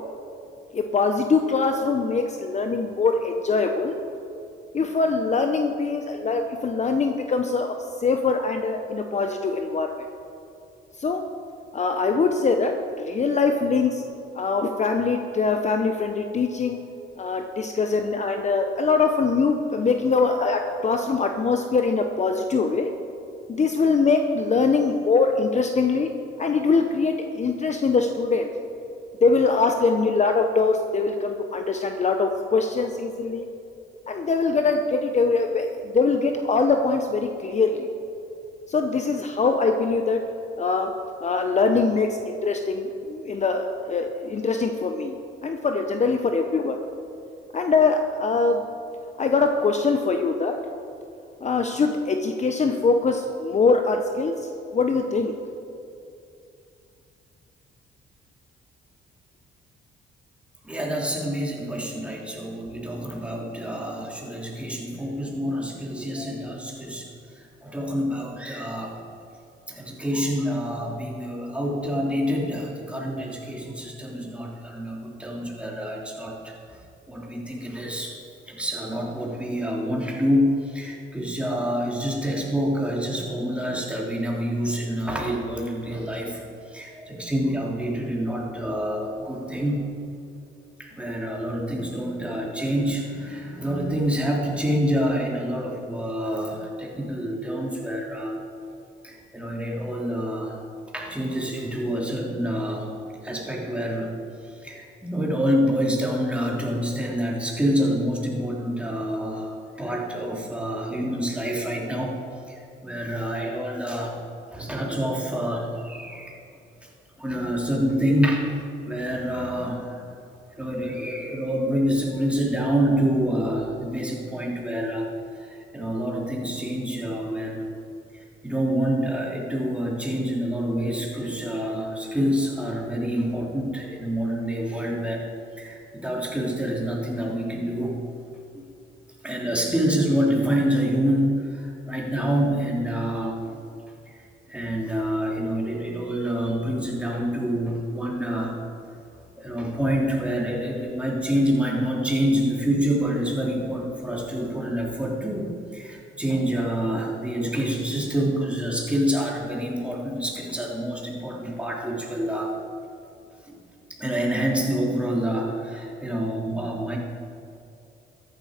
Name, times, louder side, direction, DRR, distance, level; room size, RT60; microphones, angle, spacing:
voice 1, 0.7-4.0 4.7-9.9 11.0-11.2 11.7-14.0 14.3-16.8 17.2-22.9 23.5-26.1 26.4-28.5 29.2-33.5 34.1-37.9 38.7-40.2 40.6-40.9 41.2-45.1 45.4-46.8 47.5-48.6 49.2-50.6 51.4-55.3, left 4 dB, 35° left, 5 dB, 0.8 m, -23 dB
voice 2, 60.6-67.1 67.4-68.9 69.7-76.5 77.1-78.2 78.5-86.4 86.7-89.8 90.8-98.4 99.0-100.6 100.9-102.9 103.2-104.1 104.6-112.2 112.5-114.2 114.5-116.3 117.2-120.0 120.6-125.1 125.4-127.6 128.4-135.3 135.6-138.0 139.2-143.4 144.5-148.6 149.4-162.5 163.5-163.6 164.0-167.0, equal, 5° right, -3 dB, 3.1 m, -27 dB
14.0 x 10.5 x 5.1 m, 2.6 s
cardioid pair, 90°, 20 cm